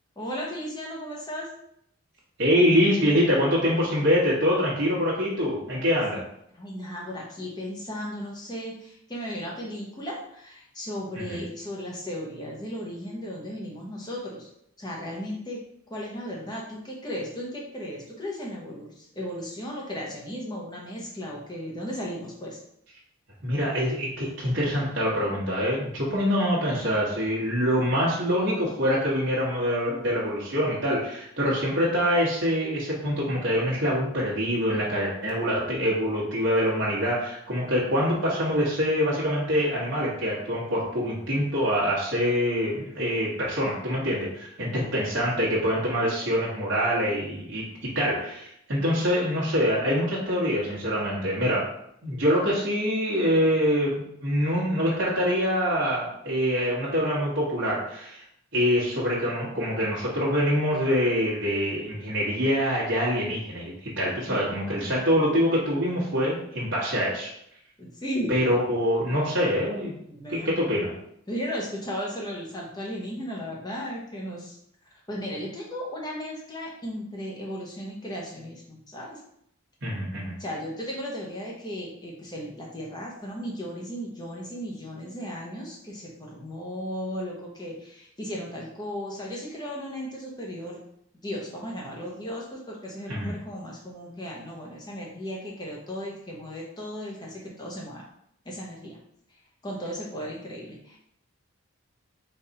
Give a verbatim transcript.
Hola Feliciano, ¿cómo estás? Hey Liz, viejita, ¿cuánto tiempo sin verte? ¿Todo tranquilo por aquí tú? ¿En qué andas? Ay, nada, por aquí pensando, no sé, que me vi una película sobre, Ujú. sobre las teorías del origen de dónde venimos nosotros. O sea, realmente, ¿cuál es la verdad? ¿Tú qué crees? ¿Tú en qué crees? ¿Tú crees en la evolu- evolución o creacionismo, una mezcla o qué? ¿De dónde salimos, pues? Mira, es, es que- qué interesante la pregunta, ¿eh? Yo poniéndome a pensar, si lo más lógico fuera que viniéramos de, la de la evolución y tal, pero siempre está ese, ese punto como que hay un eslabón perdido en la cadena evulati- evolutiva de la humanidad, como que cuando pasamos de ser básicamente animales que actúan por puro instinto a, a ser eh, personas, ¿tú me entiendes? Entes pensantes que pueden tomar decisiones morales y, y y tal. Entonces, no sé, hay muchas teorías, sinceramente. Mira. Yo lo que sí eh, no, no descartaría eh, una teoría muy popular eh, sobre que no- como que nosotros venimos de, de ingeniería ya alienígena y, y tal, tú sabes, como que el salto evolutivo que tuvimos fue en base a eso. Sí, Pero no sé, ¿eh? ¿Qué, qué te ve. opinas? Pues yo no he escuchado eso, lo del salto alienígena, la verdad, que nos... Pues mira, yo tengo una mezcla entre evolución y creacionismo, ¿sabes? Ujú, ujú, O sea, yo, yo tengo la teoría de que eh, pues el- la Tierra fueron millones y millones y millones de años que se formó, luego que, que hicieron tal cosa. Yo sí creo en un ente superior, Dios, vamos a llamarlo Dios, pues porque ese es el nombre ujú, como más común que hay, ¿no? Bueno, esa energía que creó todo y que mueve todo, el que hace que todo se mueva, esa energía, con todo ese poder increíble.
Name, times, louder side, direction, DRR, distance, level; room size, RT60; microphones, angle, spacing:
voice 1, 0.2-1.5 6.5-14.5 14.8-15.6 15.9-22.6 44.7-44.9 64.3-64.9 67.8-68.3 70.1-70.5 71.3-74.6 75.1-79.2 80.4-90.8 91.2-98.1 98.4-99.0 99.6-101.0, equal, 20° left, -3 dB, 0.8 m, -35 dB
voice 2, 2.4-6.2 11.2-11.4 23.4-51.7 52.0-58.2 58.5-67.3 68.3-69.9 70.3-70.9 79.8-80.4 93.1-93.3, equal, 55° right, -7 dB, 1.1 m, -25 dB
4.0 x 2.6 x 3.9 m, 0.72 s
head